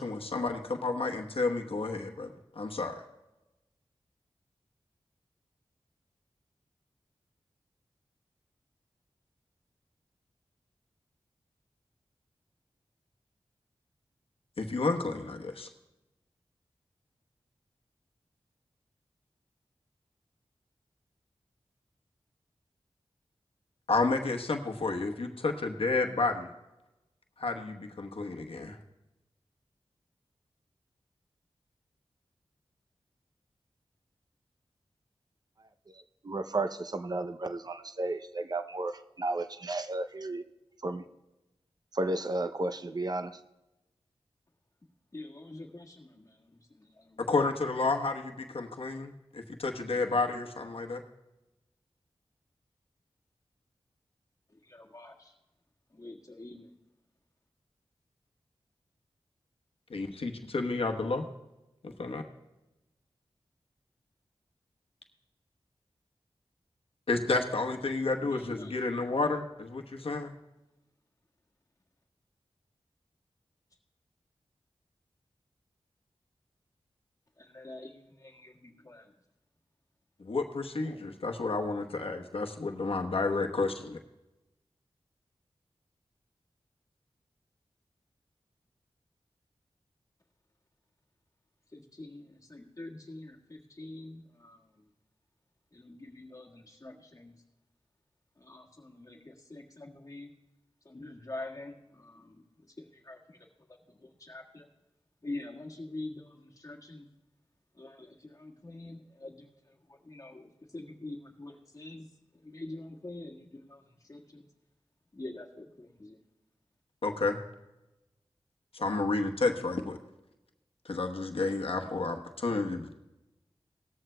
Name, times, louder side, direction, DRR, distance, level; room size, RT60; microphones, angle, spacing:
voice 1, 0.0-2.9 14.6-15.7 23.9-26.5 27.4-28.8 47.2-51.0 59.9-61.3 62.0-62.2 67.1-70.4 80.2-84.0 117.0-117.4 118.7-120.0 120.8-123.0, left 3 dB, 75° left, 4 dB, 1.1 m, -31 dB
voice 2, 36.2-38.9 39.2-40.4 40.8-41.0 41.9-43.3, right 2 dB, 45° right, 9 dB, 0.6 m, -33 dB
voice 3, 45.1-47.3 54.5-55.3 55.9-56.7 68.2-68.7 77.4-79.1 91.7-94.9 95.7-97.4 98.4-100.3 100.9-104.7 105.2-107.1 107.7-112.1 112.3-114.5 115.1-116.2, left 2 dB, 35° left, 0 dB, 1.6 m, -46 dB
18.5 x 13.5 x 2.2 m, 1.0 s
wide cardioid pair, 85°, 10 cm